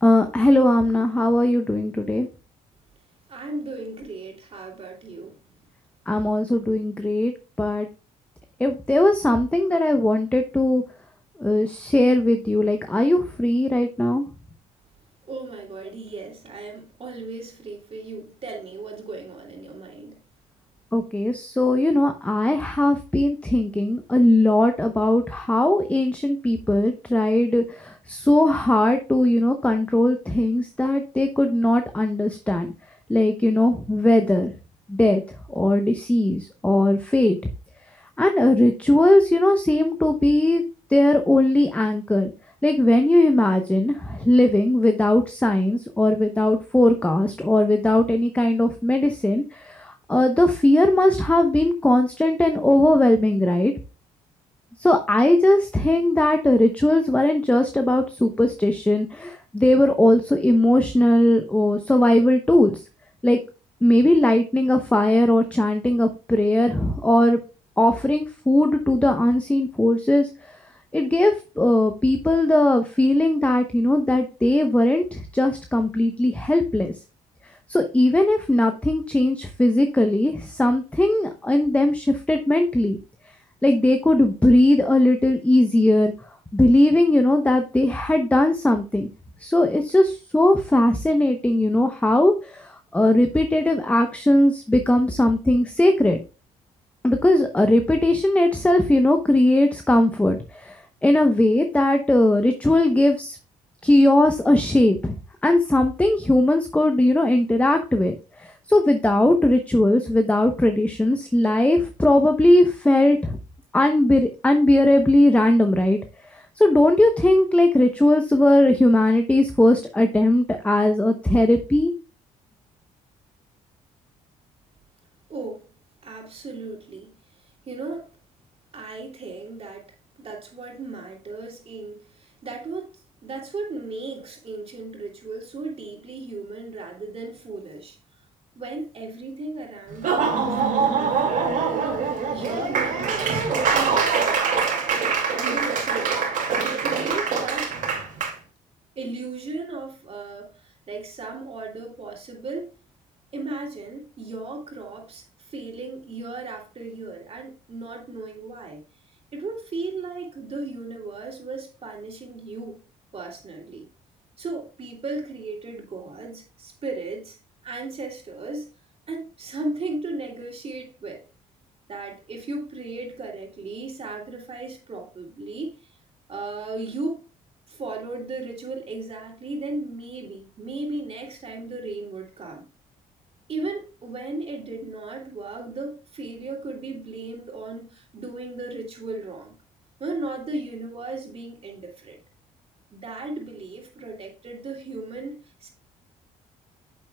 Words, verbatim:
Uh, hello Amna, how are you doing today? I'm doing great. How about you? I'm also doing great, but if there was something that I wanted to uh, share with you, like, are you free right now? Oh my god, yes, I am always free for you. Tell me what's going on in your mind. Okay, so you know, I have been thinking a lot about how ancient people tried so hard to, you know, control things that they could not understand, like, you know, weather, death, or disease, or fate. And uh, rituals you know seem to be their only anchor. Like when you imagine living without science or without forecast or without any kind of medicine, uh, the fear must have been constant and overwhelming, right? So I just think that rituals weren't just about superstition, they were also emotional or survival tools. Like maybe lighting a fire or chanting a prayer or offering food to the unseen forces. It gave uh, people the feeling that you know that they weren't just completely helpless. So even if nothing changed physically, something in them shifted mentally. Like they could breathe a little easier, believing, you know, that they had done something. So it's just so fascinating, you know, how uh, repetitive actions become something sacred. Because a repetition itself, you know, creates comfort in a way that uh, ritual gives chaos a shape and something humans could you know interact with. So without rituals, without traditions, life probably felt unbe- unbearably random, right? So don't you think like rituals were humanity's first attempt as a therapy? Oh, absolutely. You know, I think that that's what matters in that what that's what makes ancient rituals so deeply human rather than foolish. When everything around you feels unfamiliar, your mind just automatically starts doing the same. They create that illusion of uh, like some order possible. Imagine your crops failing year after year and not knowing why. It would feel like the universe was punishing you personally. So people created gods, spirits, ancestors, and something to negotiate with. That if you prayed correctly, sacrificed properly, uh, you followed the ritual exactly, then maybe, maybe next time the rain would come. Even when it did not work, the failure could be blamed on doing the ritual wrong, no, not the universe being indifferent. That belief protected the human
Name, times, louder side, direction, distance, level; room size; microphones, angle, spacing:
voice 1, 0.0-2.3 6.1-7.3 7.6-7.9 8.6-10.8 11.4-14.2 20.9-32.7 33.1-34.5 34.9-35.2 35.5-37.4 38.2-40.6 40.9-42.3 42.6-53.7 54.8-62.8 63.2-63.4 63.8-67.4 67.8-70.5 70.9-76.9 77.7-83.0 83.6-86.1 86.5-89.1 89.4-96.2 97.0-103.4 103.8-105.1 105.4-113.4 113.7-116.0 116.3-121.9, left 1 dB, 10° left, 0.8 m, -19 dB
voice 2, 3.3-5.4 15.2-20.2 125.3-125.6 126.0-127.1 127.7-128.1 128.7-129.9 130.2-132.9 133.2-138.0 138.6-146.3 146.6-147.7 149.0-152.7 153.3-158.8 159.3-162.8 163.1-163.9 164.4-167.4 167.6-168.6 169.1-171.2 171.9-175.7 176.3-177.2 177.7-182.6 183.5-189.5 190.0-192.2 192.9-195.3 195.6-195.7, right 3 dB, 45° right, 2.8 m, -35 dB
Laughter / Applause, 139.9-148.3, right 5 dB, 65° right, 2.4 m, -24 dB
8.9 x 7.6 x 2.3 m
supercardioid pair, 70°, 14 cm